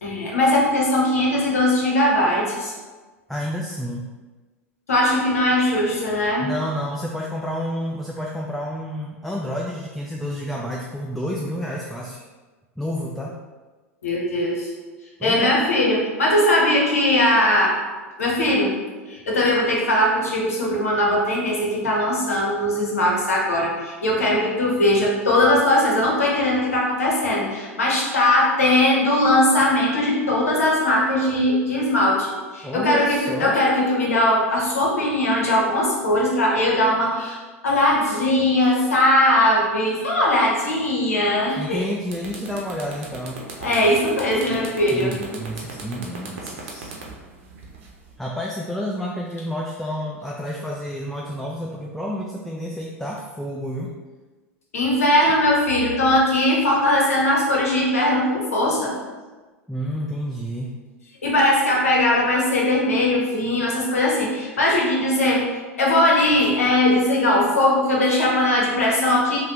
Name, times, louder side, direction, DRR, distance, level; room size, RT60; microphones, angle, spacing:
voice 1, 0.0-2.7 4.9-6.5 14.0-14.7 15.2-17.8 18.2-18.7 19.1-41.8 43.6-45.1 54.7-58.9 61.2-65.5 65.8-69.4, left 1 dB, 85° left, -3 dB, 0.8 m, -20 dB
voice 2, 3.3-4.1 6.4-12.2 12.8-13.4 15.2-15.6 32.6-33.6 41.6-43.4 44.9-46.9 48.2-53.9 59.7-60.7, equal, ahead, -2 dB, 0.3 m, -29 dB
sound 1, 41.6-41.7 42.0-48.1, right 4 dB, 65° right, 0.7 m, -37 dB
3.2 x 2.2 x 2.9 m, 1.3 s
hypercardioid pair, 90°, 8 cm